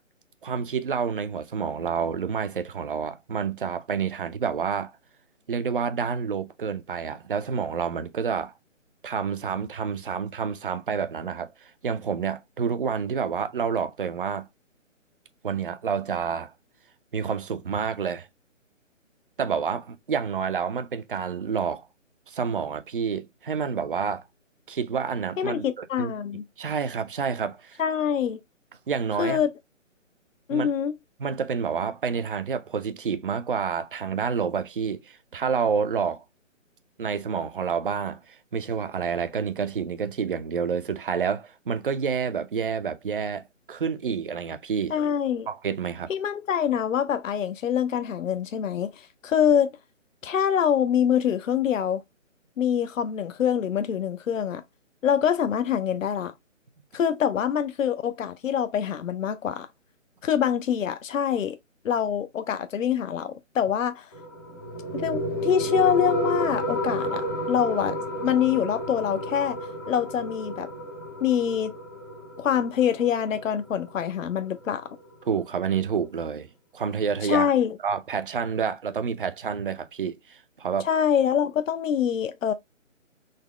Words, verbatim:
ความคิดเราในหัวสมองเราหรือ mindset ของเราอะมันจะไปในทางที่แบบว่าเรียกได้ว่าด้านลบเกินไปอะแล้วสมองเรามันก็จะทำซ้ำทำซ้ำทำซ้ำไปแบบนั้นนะครับอย่างผมเนี่ยทุกๆวันที่แบบว่าเราหลอกตัวเองว่าวันเนี้ยเราจะมีความสุขมากเลย แต่แบบว่าอย่างน้อยแล้วมันเป็นการหลอกสมองอะพี่ให้มันแบบว่าคิดว่าอันนั้นมันให้มันคิดเกิดขึ้นตามจริงใช่ครับใช่ครับใช่อย่างน้อยคืออะมันอือฮึมันจะเป็นแบบว่าไปในทางที่แบบโพซิทีฟมากกว่าทางด้านลบอะพี่ถ้าเราหลอกในสมองของเราบ้างอะไม่ใช่ว่าอะไรอะไรก็นิเกทีฟนิเกทีฟอย่างเดียวเลยสุดท้ายแล้วมันก็แย่แบบแย่แบบแย่ขึ้นอีกอะไรเงี้ยพี่ใช่พอเก็ตไหมครับพี่มั่นใจนะว่าแบบอ่าอย่างเช่นเรื่องการหาเงินใช่ไหมคือแค่เรามีมือถือเครื่องเดียวมีคอมหนึ่งเครื่องหรือมือถือหนึ่งเครื่องอะเราก็สามารถหาเงินได้ละคือแต่ว่ามันคือโอกาสที่เราไปหามันมากกว่าคือบางทีอะใช่เราโอกาสอาจจะวิ่งหาเราแต่ว่าเรื่องที่เชื่อเรื่องว่าโอกาสอะเราอะมันมีอยู่รอบตัวเราแค่เราจะมีแบบมีความทะเยอทะยานในการขวนขวายหามันหรือเปล่า ถูกครับอันนี้ถูกเลยความทะเยอทะใช่ยานแล้วก็ passion ด้วยเราต้องมี passion ด้วยครับพี่เพราะแบบใช่แล้วเราก็ต้องมีเอ่อ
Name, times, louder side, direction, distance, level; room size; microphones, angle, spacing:
voice 1, 0.4-5.0 5.5-8.5 9.0-14.5 15.4-16.5 17.1-18.3 19.4-21.9 22.3-24.2 24.7-26.1 26.6-27.8 28.9-29.4 30.5-30.7 31.2-36.2 37.0-45.0 45.5-46.1 75.3-77.5 77.8-80.9, right 6 dB, 45° right, 0.4 m, -28 dB
voice 2, 25.4-26.4 27.8-28.4 29.2-29.5 30.5-30.9 44.9-45.5 46.1-49.7 50.2-52.0 52.6-54.6 55.0-56.3 56.9-59.7 60.2-61.6 61.8-64.1 64.9-69.6 69.9-70.7 71.2-71.8 72.4-74.9 77.2-77.8 80.8-82.5, left 8 dB, 75° left, 0.6 m, -25 dB
sound 1, 64.1-75.1, equal, 20° left, 0.5 m, -31 dB
4.0 x 2.0 x 3.1 m
figure-of-eight pair, 155°, 39 cm